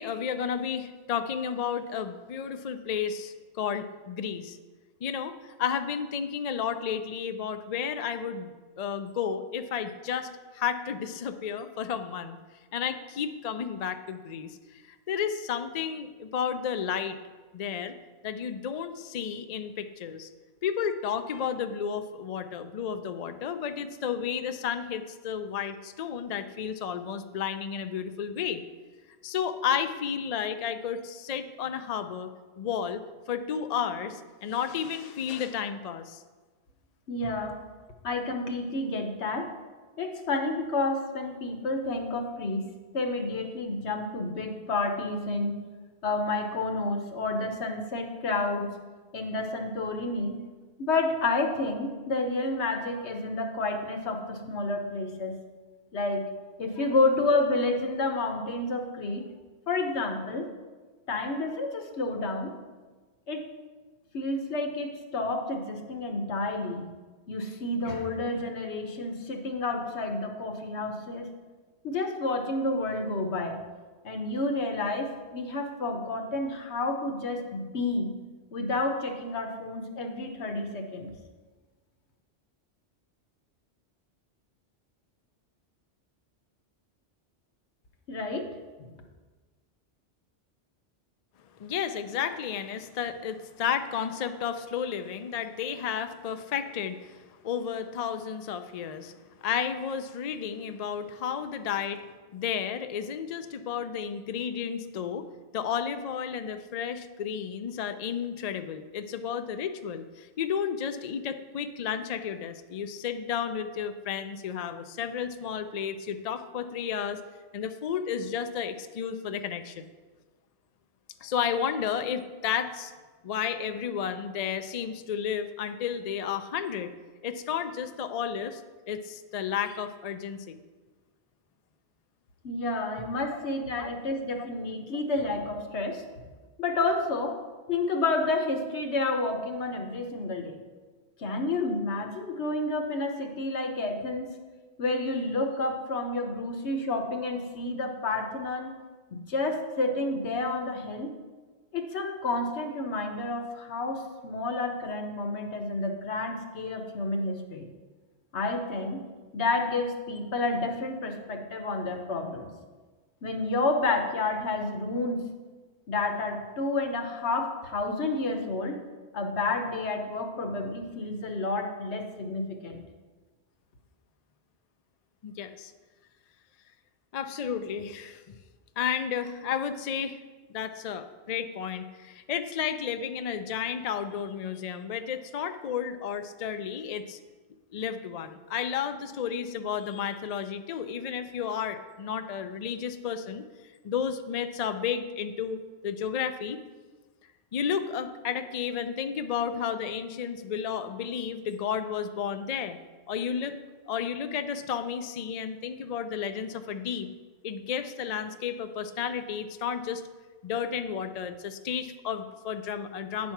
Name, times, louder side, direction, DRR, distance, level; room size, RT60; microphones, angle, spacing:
voice 1, 0.0-4.6 5.0-12.4 12.7-17.2 17.5-18.0 18.2-20.3 20.6-28.6 29.2-32.3 32.6-33.0 33.3-36.2 91.6-99.1 99.4-105.3 105.5-117.2 117.5-119.9 121.2-122.9 123.2-126.9 127.2-128.6 128.9-130.6 133.8-133.9 134.4-134.5 175.2-175.7 177.1-178.2 178.8-180.2 180.5-187.2 187.7-193.5 193.8-196.6 197.5-202.8 203.1-203.6 203.9-207.1 207.4-210.0 210.4-213.3, left 8 dB, 60° left, 9 dB, 0.4 m, -32 dB
voice 2, 37.1-37.6 38.0-39.5 40.0-45.6 46.0-48.7 49.1-50.4 50.8-55.4 55.9-56.2 56.6-59.2 59.7-60.5 61.1-62.5 63.3-63.4 64.1-66.8 67.3-71.3 71.8-73.6 74.0-78.1 78.5-81.1 88.1-88.5 88.8-88.9 132.4-136.0 136.6-137.4 137.7-140.6 141.2-144.4 144.8-148.7 149.1-151.1 151.7-157.7 158.3-159.0 159.3-162.5 163.2-165.2 165.9-168.8 169.1-172.8, left 2 dB, 80° left, 4 dB, 1.2 m, -30 dB
9.4 x 4.5 x 5.8 m, 1.4 s
omnidirectional pair, 1.1 m